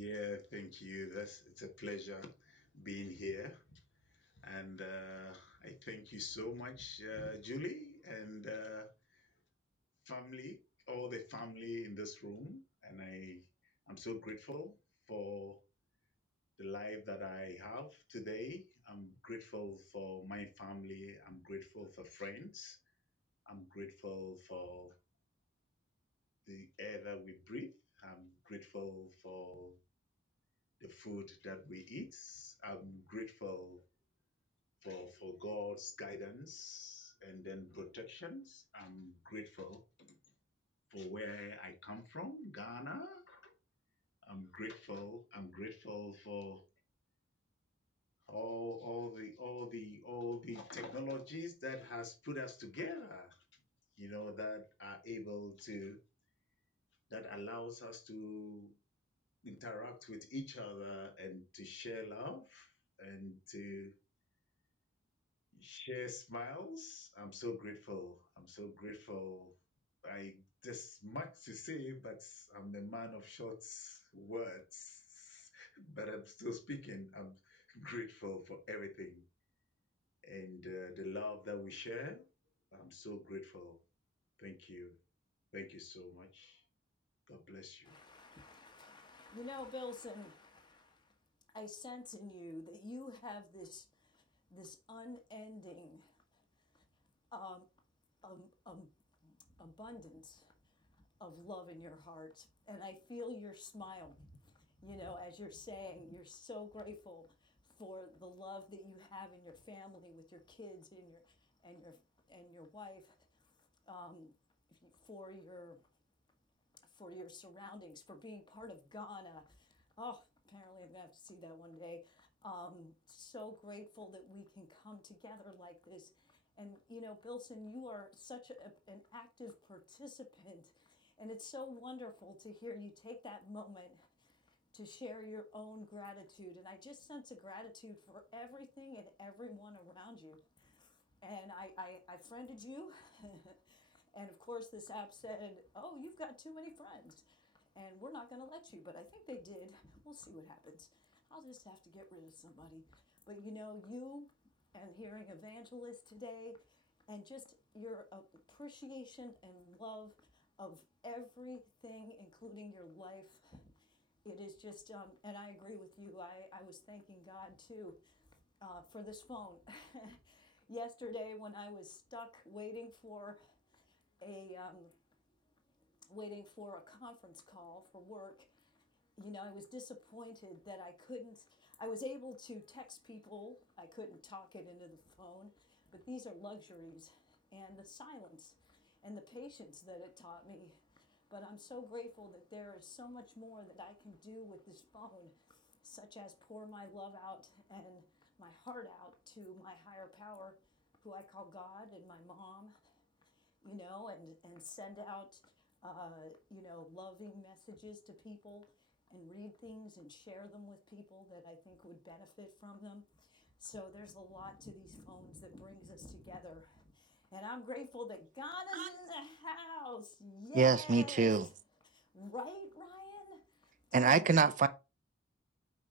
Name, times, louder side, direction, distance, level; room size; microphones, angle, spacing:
voice 1, 0.0-3.8 4.2-9.2 10.1-10.6 10.9-13.4 13.9-14.7 15.1-15.6 16.6-22.8 23.5-24.9 26.5-27.7 28.0-29.7 30.8-33.8 34.8-40.2 40.9-43.5 44.2-46.6 48.3-53.4 54.0-56.0 57.1-58.7 59.4-62.7 63.0-63.9 65.5-69.5 70.0-79.2 80.2-82.3 82.7-83.8 84.4-85.0 85.5-86.6 87.3-88.0, left 2 dB, 70° left, 2.1 m, -46 dB
voice 2, 87.8-91.1 91.5-94.2 94.5-96.4 96.7-96.8 97.3-97.7 98.2-98.9 99.2-100.5 101.0-111.4 111.6-112.0 112.3-113.2 113.9-114.3 114.7-115.8 116.9-154.3 154.7-158.2 158.5-164.0 164.2-174.9 176.0-178.7 179.2-200.5 201.0-203.0 203.4-205.5 205.8-208.6 209.1-221.5 221.8-224.3, left 2 dB, 25° left, 1.3 m, -50 dB
voice 3, 220.5-221.4 223.9-224.7, right 5 dB, 40° right, 0.5 m, -26 dB
8.4 x 5.1 x 4.0 m
head